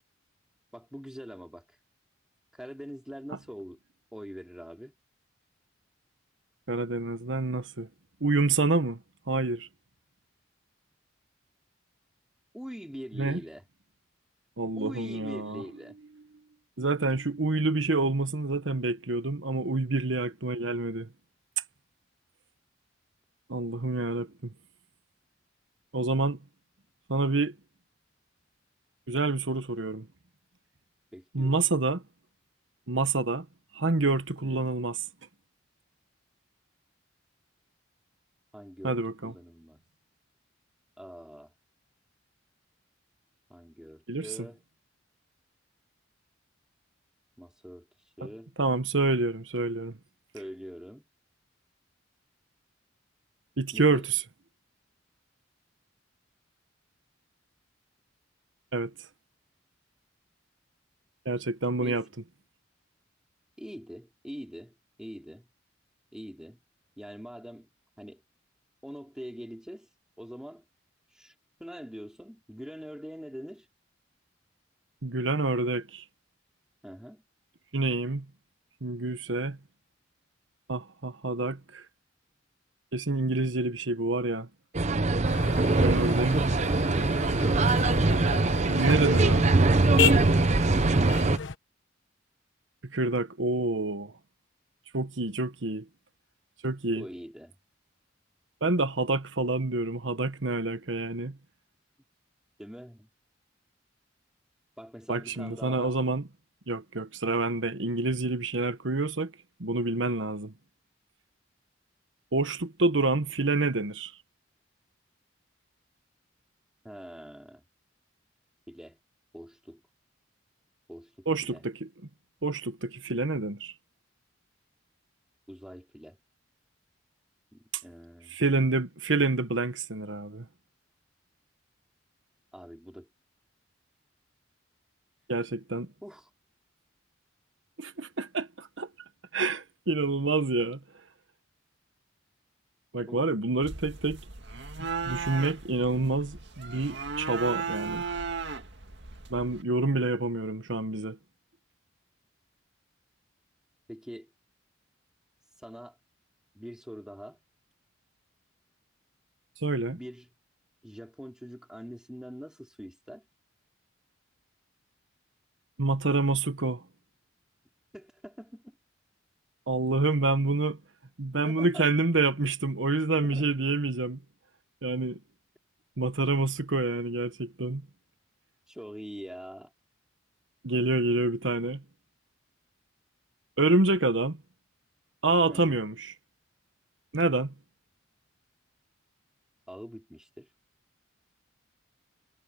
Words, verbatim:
Bak bu güzel ama bak. Karadenizliler nasıl ol- oy verir abi? Karadeniz'den nasıl? Uyum sana mı? Hayır. Uy Ne? birliğiyle. Allah'ım Uy ya. birliğiyle. Zaten şu uylu bir şey olmasını zaten bekliyordum ama uy birliği aklıma gelmedi. Allah'ım ya Rabbim. O zaman sana bir güzel bir soru soruyorum. Bekliyorum. Masada, masada hangi örtü kullanılmaz? Hangi Hadi örtü bakalım. kullanılmaz? Aa, hangi Bilirsin. örtü? Masa örtüsü. Tamam söylüyorum, söylüyorum. Söylüyorum. Bitki Nedir? örtüsü. Evet. Gerçekten bunu Neyse. yaptım. İyiydi. iyiydi, iyiydi, iyiydi. Yani madem hani o noktaya geleceğiz, o zaman şuna ne diyorsun? Gülen ördeğe ne denir? Gülen ördek. Hı hı. Düşüneyim. Şimdi gülse. Ah ah hadak. Kesin İngilizceli bir şey bu var ya. Gülen ördek. Neredir? Kıkırdak. Oo. Çok iyi, çok iyi. Çok Bu iyi. iyiydi. Ben de hadak falan diyorum. Hadak ne alaka yani? Değil mi? Bak mesela Bak bir tane şimdi daha sana o var. zaman yok yok sıra bende. İngilizceli bir şeyler koyuyorsak bunu bilmen lazım. Boşlukta duran file ne denir? Ha, file. Boşluk. Boşluk file. Boşluktaki boşluktaki file ne denir? Uzay file. Ee, Fill in the, fill in the blanks denir abi. abi bu da... Gerçekten Uf, inanılmaz ya. Bak uf. var ya bunları tek tek düşünmek inanılmaz bir çaba yani. Ben yorum bile yapamıyorum şu an bize. Peki sana bir soru daha. Söyle. Bir Japon çocuk annesinden nasıl su ister? Matara Masuko. Allah'ım ben bunu ben bunu kendim de yapmıştım. O yüzden bir şey diyemeyeceğim. Yani Matara Masuko yani gerçekten. Çok iyi ya. Geliyor geliyor bir tane. Örümcek adam ağ Hı, atamıyormuş. Neden? ağı bitmiştir.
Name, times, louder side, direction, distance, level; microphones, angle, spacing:
voice 1, 0.7-1.8 2.5-3.8 4.1-5.0 12.5-13.6 14.8-16.0 19.8-20.2 31.1-31.6 34.4-34.7 38.5-39.0 39.2-39.8 41.0-41.5 43.5-44.6 47.4-47.9 48.2-48.5 50.3-51.1 53.7-54.1 61.8-62.1 63.6-65.5 66.1-66.6 67.0-67.7 68.0-68.2 68.8-69.9 70.2-70.7 71.1-71.3 71.6-73.7 76.8-77.2 96.9-97.6 102.6-103.1 104.8-106.0 116.8-117.6 118.7-119.0 119.3-119.8 120.9-121.7 125.5-126.2 127.5-128.4 132.5-133.1 136.0-136.3 143.1-143.2 153.9-154.3 155.6-156.0 156.5-157.4 159.9-160.3 160.8-163.3 167.9-168.8 171.4-171.9 173.2-173.4 178.7-179.7 185.5-185.8 189.7-190.5, equal, 5° right, 3.4 m, -44 dB
voice 2, 6.7-7.9 8.2-9.0 9.3-9.7 13.2-13.4 14.6-15.6 16.8-21.1 23.5-24.5 25.9-26.4 27.1-27.5 29.1-30.1 31.3-32.0 32.9-33.4 33.7-35.0 38.8-39.3 44.1-44.3 48.6-49.9 53.6-54.2 58.7-58.9 61.2-62.0 75.0-76.0 77.7-78.2 78.8-79.6 80.7-81.8 82.9-84.5 85.8-86.4 88.7-89.6 92.8-94.1 94.9-95.8 96.6-97.0 98.6-101.4 105.1-106.2 106.7-109.3 109.6-110.5 112.3-114.1 121.3-121.9 122.4-123.7 128.3-130.5 135.3-135.9 137.8-138.9 139.3-140.8 142.9-144.2 145.0-148.0 149.3-151.2 159.6-160.0 165.8-166.8 169.7-170.8 171.2-174.2 174.8-175.2 176.0-177.8 180.6-181.8 183.6-184.4 185.2-186.1 187.1-187.5, right 3 dB, 90° right, 1.4 m, -27 dB
sound 1, 84.7-91.4, right 2 dB, 40° right, 0.7 m, -23 dB
sound 2, 85.2-91.5, left 7 dB, 80° left, 1.1 m, -33 dB
sound 3, 143.6-149.6, right 5 dB, 65° right, 2.1 m, -36 dB
head